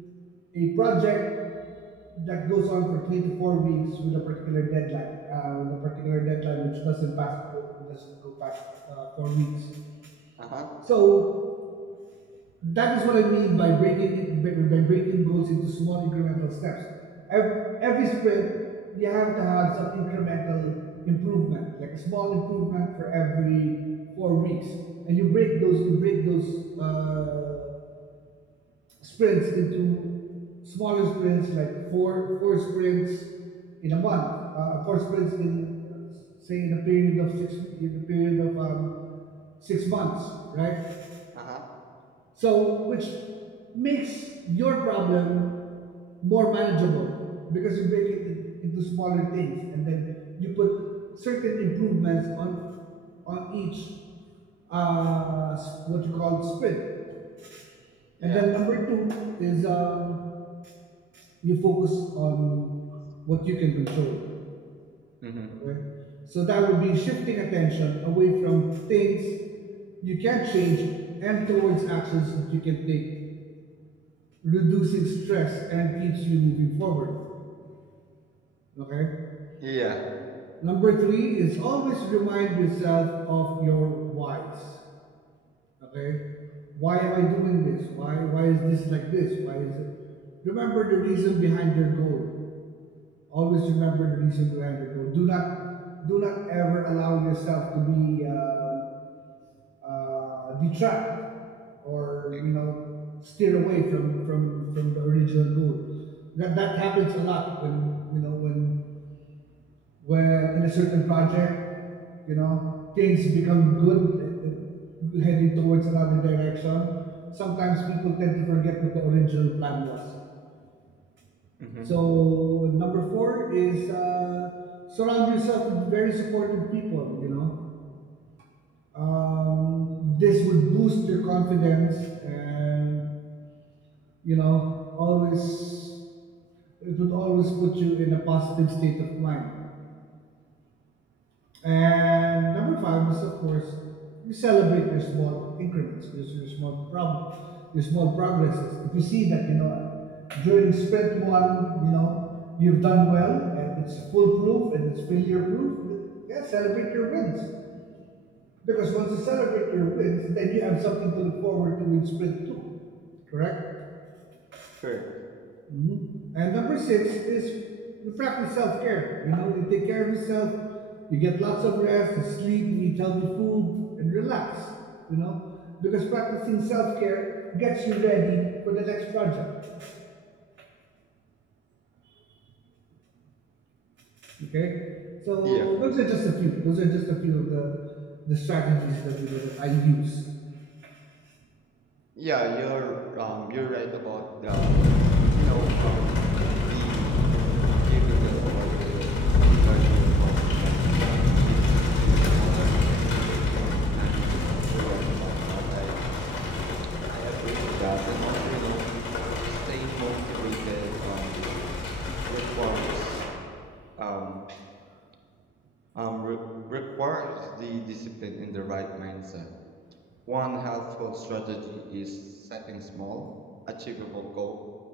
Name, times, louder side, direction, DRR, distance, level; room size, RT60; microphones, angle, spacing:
voice 1, 0.5-1.4 2.2-8.6 8.9-9.7 10.9-11.3 12.6-16.8 17.3-18.5 18.9-20.8 21.0-23.8 24.2-24.8 25.1-27.8 29.0-30.1 30.7-33.2 33.8-36.0 36.4-38.9 39.6-41.2 42.4-43.2 43.7-45.5 46.2-47.2 47.5-50.1 50.4-50.8 51.2-52.6 53.3-53.9 54.7-56.9 57.4-57.7 58.2-60.2 60.6-60.7 61.1-62.7 63.3-64.2 65.6-65.8 66.3-69.3 70.0-70.9 71.2-73.1 74.4-77.2 78.8-79.2 80.6-84.8 85.8-86.2 86.8-89.9 90.4-92.3 93.3-95.6 96.0-98.8 99.8-101.1 101.8-102.8 103.2-105.8 106.3-108.7 110.0-111.6 112.3-112.7 113.0-114.6 115.0-117.0 117.3-120.1 121.8-124.6 124.9-127.6 128.9-133.1 134.2-134.7 135.0-136.0 136.8-139.5 141.6-143.8 144.2-147.4 147.7-149.9 150.3-152.2 152.6-157.5 158.6-162.6 163.3-163.6 164.5-164.8 165.7-166.0 166.3-167.6 168.0-170.6 171.1-174.7 175.1-175.4 175.8-179.5 179.8-179.9 180.6-180.7 184.2-184.8 185.2-187.8 188.3-190.2 190.8-191.0 213.2-213.4, right 6 dB, 75° right, 3 dB, 0.6 m, -24 dB
voice 2, 10.4-10.7 41.3-41.6 58.2-58.4 65.2-65.5 79.6-80.0 102.3-102.4 113.5-113.6 121.6-121.9 164.8-165.0 185.4-185.7 192.2-194.9 195.4-196.1 196.6-197.2 197.9-199.1 199.6-200.8 201.4-206.3 207.1-208.8 209.5-211.4 212.3-213.2 214.0-214.4 215.9-216.4 216.7-219.5 220.3-223.3 223.7-224.5, right 4 dB, 60° right, 5 dB, 1.0 m, -33 dB
sound 1, 194.5-213.2, left 2 dB, 85° left, 2.1 m, -24 dB
11.5 x 8.8 x 3.9 m, 2.1 s
cardioid pair, 105°, 19 cm